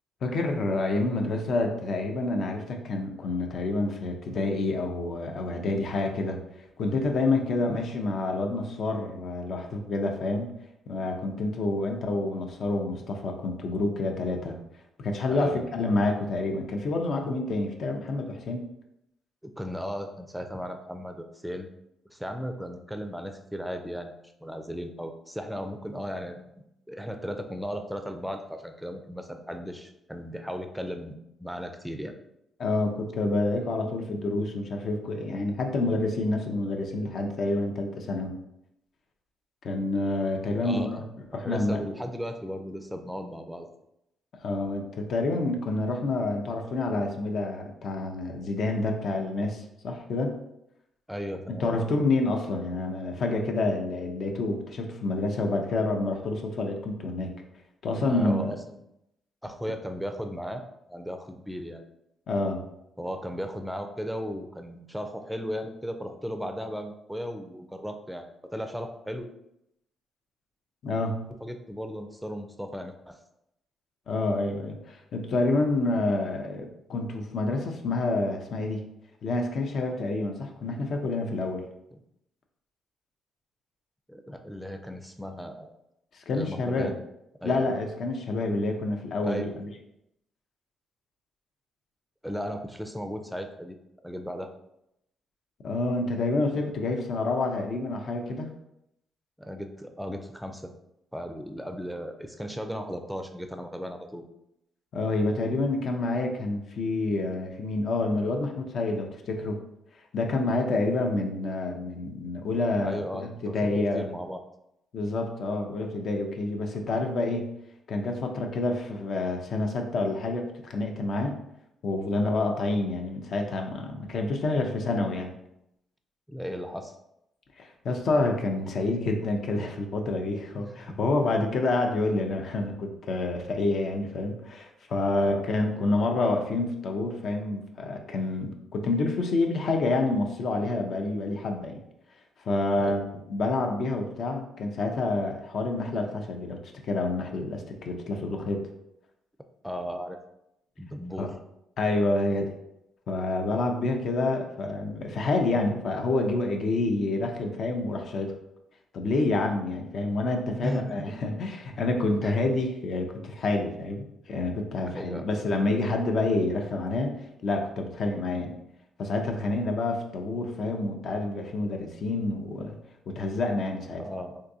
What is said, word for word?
فاكر أيام المدرسة تقريبا، أنا عرفتك كان كنا تقريبا في ابتدائي أو أو إعدادي حاجة كده. كنت أنت دايما كده ماشي مع الواد نصار لوحدكم كده، فاهم؟ آه، كنت انتوا أنت ونصار ومصطفى كنتوا جروب كده ثلاثة. ما كانش حد بيعرف اه يتكلم معاكم تقريبا. كان في برضه معاكم مين تاني؟ في تقريبا محمد وحسين. كنا اه كان ساعتها معانا محمد وحسين. بس يا عم كنا بنتكلم مع ناس كتير عادي، يعني مش منعزلين أوي، بس احنا اه ممكن اه يعني احنا الثلاثة كنا أقرب ثلاثة لبعض، فعشان كده ممكن مثلا محدش كان بيحاول يتكلم معانا كتير يعني. اه، كنت بلاقيكوا على طول في الدروس ومش عارف ايه، يعني حتى المدرسين نفس المدرسين لحد تقريبا تالتة ثانوي. كان آه، تقريبا اه رحنا لسه لحد الم... دلوقتي برضه لسه بنقعد مع بعض. اه، ت- تقريبا كنا رحنا، انتوا عرفتوني على اسمه ايه ده بتاع زيدان ده بتاع الماس، صح كده؟ ايوه انتوا تمام. عرفتوه منين اصلا؟ يعني انا فجأة كده ل- لقيته، اكتشفته في المدرسة، وبعد كده لما رحت له صدفة لقيتكم انتوا هناك. انتوا ما هو اصلا اصلا اخويا كان بياخد معاه، عندي اخ كبير يعني. اه فهو كان بياخد معاه وكده، وكان شرحه حلو يعني وكده، فرحت له بعدها بقى مع اخويا وجربت يعني، فطلع شرحه حلو. اه فجبت برضه نصار ومصطفى يعني معاه. اه ايوه ايوه. انتوا تقريبا آه، كنتوا في مدرسة اسمها اسمها ايه دي؟ اللي هي عسكري شباب تقريبا، صح؟ كنا احنا فيها كلنا في الاول. لا، اللي هي كان اسمها اسكان آه، الشباب. مهرجان. لا ايوه لا، اسكان الشباب اللي هي كنا في الاول دي ايوه. قبل. لا انا ما كنتش لسه موجود ساعتها، دي انا جيت بعدها. اه، انت تقريبا قلت لي كنت جاي في سنة رابعة تقريبا او حاجة كده. انا جيت اه جيت في خمسه. فاللي قبل اسكان الشباب ده انا ما حضرتهاش، انا جيت انا متابعين على طول. اه، يبقى تقريبا كان معايا، كان في آه، في مين؟ اه الواد محمود سيد لو تفتكروا. ده كان معايا تقريبا من آه، من اولى ايوه اه اولى انتوا بتذاكروا كتير ابتدائي. مع بعض. بالظبط، اه اولى ابتدائي وكيجي. بس انت عارف بقى ايه؟ كان جات فتره كده في في سنه سته ولا حاجه، كنت اتخانقت معاه، وفضلنا بقى قاطعين يعني من ساعتها، ما ما كلمتوش تاني غير في ثانوي يعني. لا ايه اللي حصل؟ يا اسطى كان سعيد جدا كده في الفتره دي. وهو بعد كده قعد يقول لي انا انا كنت فقيه يعني، فاهم؟ اه فكان كنا مره واقفين في الطابور، فاهم؟ فكان كنت مديله فلوس يجيب لي حاجه يعني، موصله عليها بقالي بقالي حبه يعني. ايوه فبلعب بيها وبتاع، كان ساعتها حوار النحله الخشب دي لو تفتكرها، او النحله الاستيك اللي بتتلف بالخيط. اه عارف. ف... دبور. ايوه هي دي. فبلعب بيها كده ف... في حالي يعني، فهو جه جه يرخم، فاهم؟ وراح شايطها. طب ليه يا عم يعني، فاهم؟ وانا انت فاهم انا انا كنت هادي يعني، كنت في حالي، فاهم؟ يعني أنا كنت في حالي، ايوه بس لما يجي حد بقى يرخم عليا، لا كنت بتخانق معاه يعني. فساعتها اتخانقنا بقى في الطابور، فاهم؟ وانت عارف بيبقى فيه مدرسين و... وتهزقنا يعني ساعتها. اه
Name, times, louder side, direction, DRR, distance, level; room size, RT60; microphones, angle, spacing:
voice 1, 0.2-6.4 6.8-10.5 10.9-14.6 15.0-18.7 32.6-38.4 39.6-41.0 41.3-41.8 44.3-50.3 51.6-57.3 57.8-58.5 62.3-62.6 70.8-71.2 74.1-78.8 79.2-81.6 86.1-86.9 87.4-89.7 95.6-98.5 104.9-109.6 110.1-114.1 114.9-117.5 117.9-121.3 121.8-125.3 127.6-141.8 142.4-148.6 151.2-151.3 151.8-152.5 153.1-158.3 158.9-167.1 167.4-168.5 169.0-172.8 173.1-174.0, left 2 dB, 60° left, 3 dB, 0.5 m, -28 dB
voice 2, 15.3-15.7 19.4-21.7 22.1-26.5 26.9-32.1 40.6-41.0 41.3-43.7 51.1-51.9 58.1-58.8 59.4-60.6 60.9-61.8 63.0-69.3 71.4-73.2 81.9-82.0 84.1-85.7 86.3-87.0 87.4-87.6 89.2-89.6 92.2-93.8 94.0-94.5 99.4-100.7 101.1-104.2 112.8-113.6 113.9-114.4 124.9-125.1 126.3-127.0 130.6-131.3 135.2-135.4 142.8-143.0 149.6-150.2 150.8-151.3 160.6-161.1 162.2-162.4 164.9-165.3 174.0-174.4, equal, ahead, 6 dB, 0.4 m, -36 dB
3.6 x 2.6 x 2.6 m, 0.81 s
cardioid pair, 90°, 0 cm